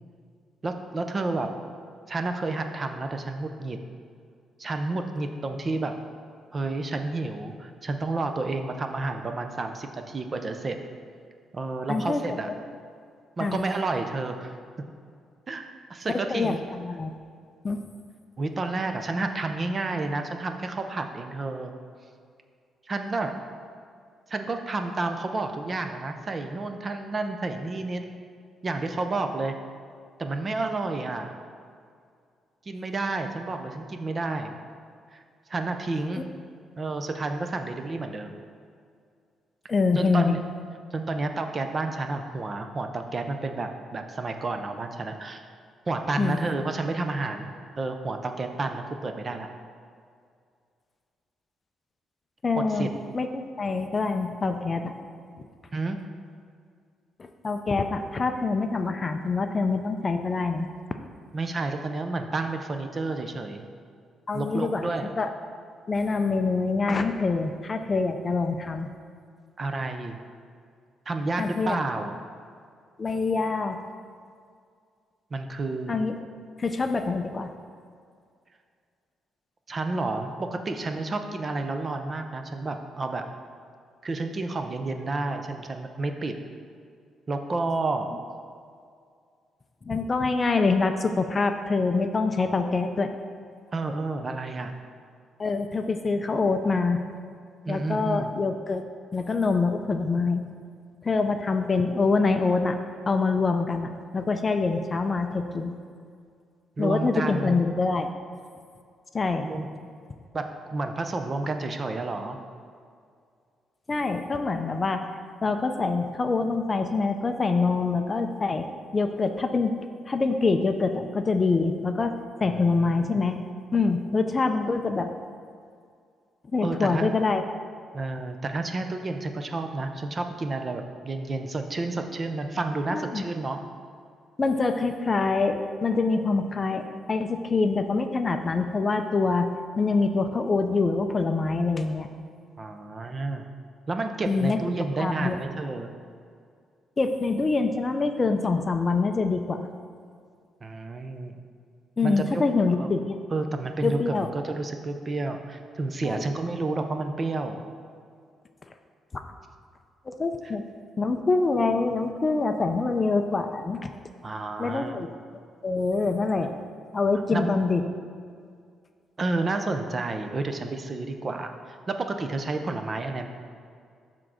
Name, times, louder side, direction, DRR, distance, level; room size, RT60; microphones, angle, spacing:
voice 1, 0.6-1.6 2.1-3.8 4.6-5.9 6.5-10.8 11.5-12.5 13.4-14.6 15.5-16.6 18.4-21.7 22.9-23.3 24.3-28.0 28.6-29.5 30.2-31.3 32.7-34.5 35.1-35.2 35.5-36.2 36.8-38.3 40.0-40.4 40.9-45.4 45.9-47.5 47.8-49.5 52.6-52.9 55.7-56.0 61.3-63.6 64.3-65.1 69.6-70.2 71.1-72.2 75.3-76.0 79.7-83.2 84.0-86.3 87.3-88.1 93.7-94.7 97.6-98.3 106.8-107.6 109.4-109.7 110.3-112.4 122.8-123.1 126.6-127.1 127.9-133.6 142.6-143.4 143.9-145.9 150.6-151.4 152.0-152.9 153.3-157.6 164.2-165.0 167.3-167.6 169.2-173.3, right 3 dB, 30° right, 6 dB, 0.5 m, -30 dB
voice 2, 11.9-12.4 13.4-13.6 16.3-17.1 17.6-17.8 36.2-36.3 39.7-40.3 46.2-46.4 52.4-52.9 53.1-54.9 57.4-60.7 64.3-65.3 65.9-68.9 71.4-71.8 73.0-73.8 75.9-76.1 76.6-77.5 89.9-93.1 95.4-97.0 97.7-98.8 99.1-100.4 101.0-102.8 103.1-105.7 106.8-108.1 109.1-109.5 113.9-115.0 115.4-118.7 118.9-119.8 120.1-122.1 122.4-123.4 123.7-125.1 126.5-127.4 132.9-133.2 134.4-139.5 139.8-142.1 144.3-144.6 145.0-145.4 147.0-149.7 152.0-153.2 153.8-154.3 156.0-156.2 159.1-159.2 160.1-160.6 161.0-163.9 164.6-165.1 165.6-166.5 166.9-167.8, left 3 dB, 25° left, 7 dB, 0.4 m, -25 dB
7.0 x 3.7 x 6.1 m, 2.2 s
cardioid pair, 140°, 0 cm